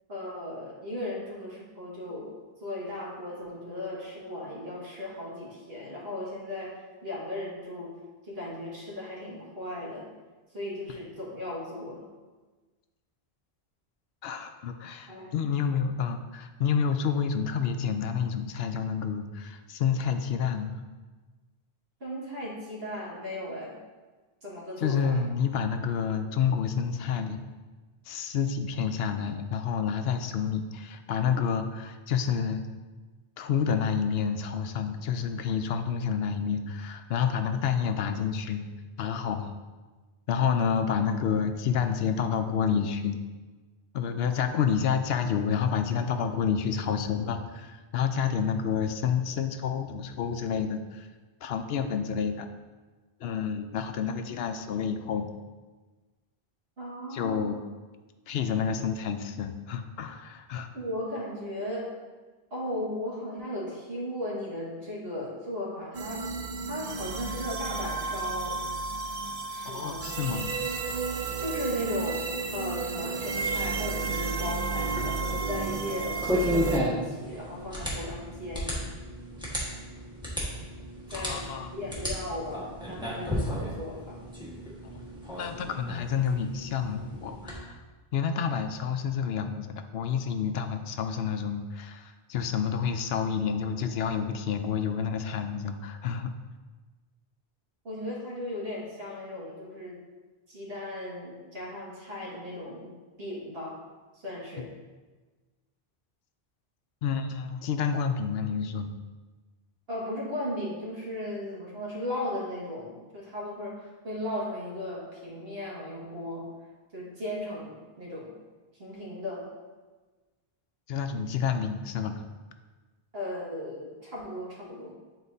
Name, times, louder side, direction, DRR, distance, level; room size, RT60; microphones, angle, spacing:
voice 1, 0.1-7.9 8.2-10.1 10.5-12.0 15.1-15.3 22.0-23.8 24.4-25.2 56.8-57.5 60.7-61.9 62.5-66.3 66.6-68.6 69.5-70.0 71.4-72.2 72.5-76.2 76.5-78.8 81.1-81.4 81.7-84.2 97.8-100.0 100.5-102.9 103.2-103.7 104.1-104.7 109.9-116.5 116.9-118.3 118.7-119.5 123.1-124.9, left 1 dB, 70° right, -6 dB, 2.1 m, -36 dB
voice 2, 14.2-20.8 24.8-27.4 28.1-32.7 33.4-38.7 39.0-39.5 40.3-43.2 43.9-51.1 51.4-52.5 53.2-55.3 57.1-57.6 58.3-60.7 69.7-70.5 81.1-81.7 84.8-85.1 85.4-87.8 88.1-96.3 107.0-108.9 120.9-122.2, left 7 dB, 75° left, 8 dB, 0.8 m, -29 dB
sound 1, 65.9-76.8, right 4 dB, 50° right, 0.5 m, -32 dB
sound 2, 74.8-87.6, equal, 5° right, 1.5 m, -34 dB
9.9 x 4.2 x 2.7 m, 1.3 s
omnidirectional pair, 1.0 m